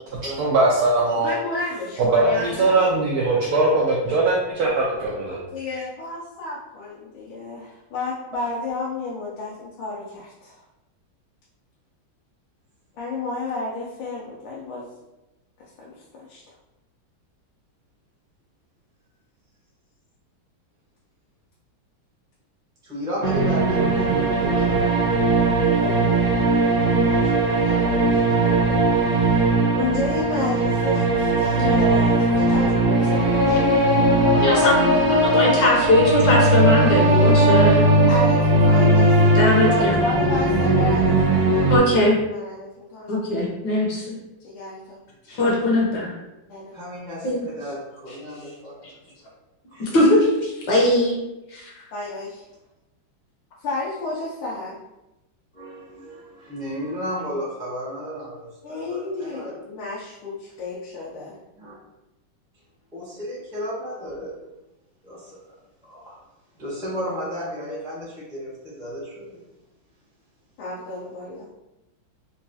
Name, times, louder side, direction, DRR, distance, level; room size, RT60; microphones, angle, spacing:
voice 1, 0.2-1.3 2.0-5.4, right 2 dB, 90° right, -4 dB, 0.8 m, -20 dB
voice 2, 1.2-2.9 5.3-10.6 12.9-14.9 15.8-16.4 25.8-26.0 29.8-33.2 38.1-43.1 44.4-45.0 46.5-46.7 51.9-52.4 53.6-54.8 58.6-61.3 70.6-71.5, left 2 dB, 90° left, -6 dB, 1.5 m, -31 dB
voice 3, 22.8-24.9 27.1-29.0 29.6-30.0 34.3-34.9 46.7-48.7 49.7-49.9 55.5-59.5 61.6-61.7 62.9-64.4 65.0-65.3 65.8-66.2 66.6-69.4, equal, 5° right, -8 dB, 0.4 m, -33 dB
sound 1, 23.2-41.8, right 1 dB, 55° right, 1.4 m, -18 dB
voice 4, 33.5-33.8 34.4-34.7 35.1-37.9 39.3-40.0 41.7-42.2 43.1-44.1 45.3-46.2 47.2-47.5 49.8-51.2 51.5-51.7, left 1 dB, 70° left, -2 dB, 1.3 m, -20 dB
3.9 x 2.2 x 2.7 m, 0.97 s
omnidirectional pair, 2.2 m